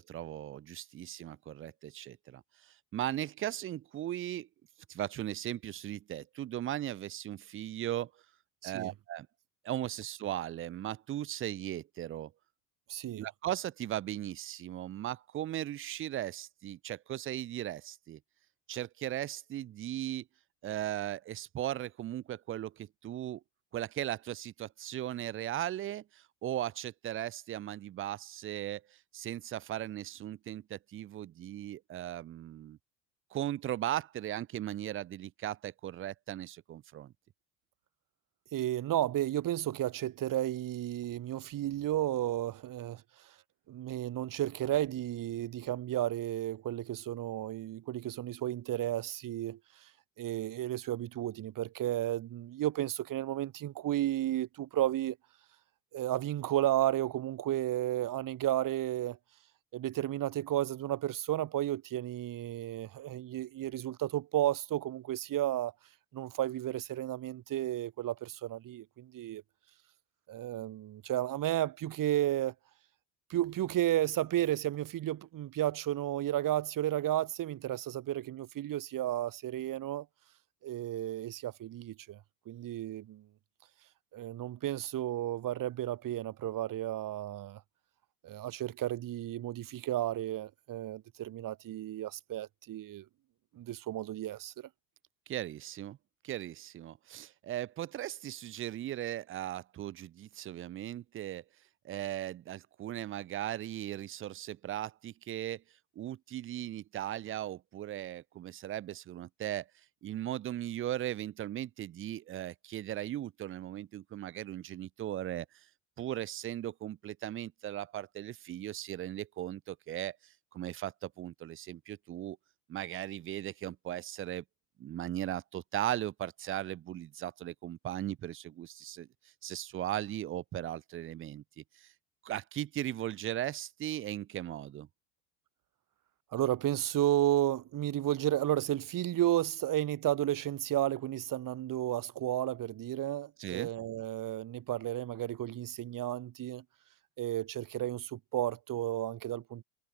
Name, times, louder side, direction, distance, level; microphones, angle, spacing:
voice 1, 0.0-4.5 4.9-8.1 8.6-9.3 9.6-12.3 13.2-18.2 18.7-20.3 20.6-23.4 23.7-32.8 33.3-37.1 95.3-96.0 96.2-101.4 101.8-105.6 106.0-109.7 110.0-115.5 116.0-122.4 122.7-124.4 124.8-129.1 129.4-131.9 132.2-134.9 143.4-143.7, right 12 dB, 30° right, 0.5 m, -37 dB
voice 2, 8.6-8.9 12.9-13.3 38.5-43.3 43.7-49.9 50.2-55.2 55.9-59.2 59.7-65.7 66.1-69.4 70.3-72.5 73.3-80.1 80.6-82.2 82.5-83.3 84.1-87.6 88.2-93.1 93.5-94.7 136.3-146.6 147.2-149.6, right 13 dB, 45° right, 1.9 m, -33 dB
supercardioid pair, 95°, 46 cm